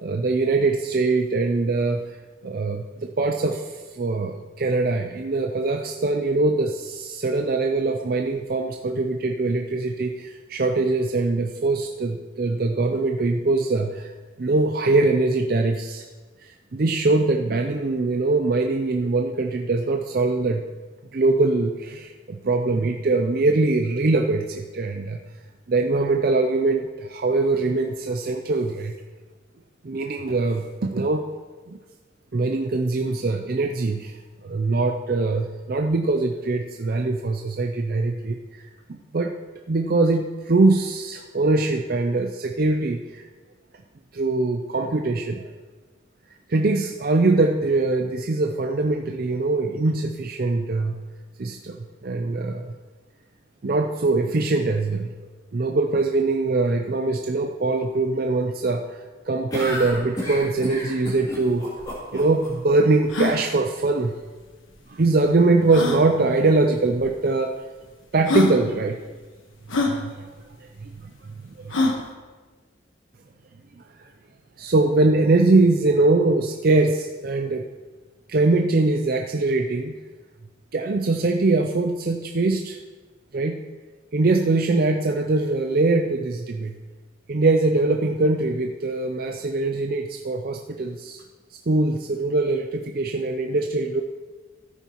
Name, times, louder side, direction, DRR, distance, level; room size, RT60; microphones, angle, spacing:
voice 1, 0.0-14.1 14.4-16.1 16.4-20.6 21.1-25.2 25.7-28.9 29.8-31.3 31.7-31.8 32.3-39.4 39.7-43.2 44.1-45.5 46.5-51.0 51.4-52.7 53.6-55.1 55.5-61.7 62.1-64.2 64.9-67.6 68.1-69.0 69.8-70.3 70.6-71.7 73.8-74.1 74.6-77.7 78.3-79.9 80.7-82.8 83.3-83.6 84.1-86.8 87.3-91.2 91.7-94.0, right 3 dB, 50° right, 3 dB, 0.5 m, -22 dB
sound 1, 59.5-62.5, equal, 20° left, 3.6 m, -31 dB
sound 2, 61.5-61.6 61.8-61.9 62.4-62.5 63.0-63.4 64.7-64.8 65.7-66.0 67.0-67.1 67.8-67.9 68.2-68.6 69.7-69.9 71.7-72.0, left 2 dB, 90° left, 1.3 m, -23 dB
15.0 x 9.2 x 3.0 m, 1.3 s
head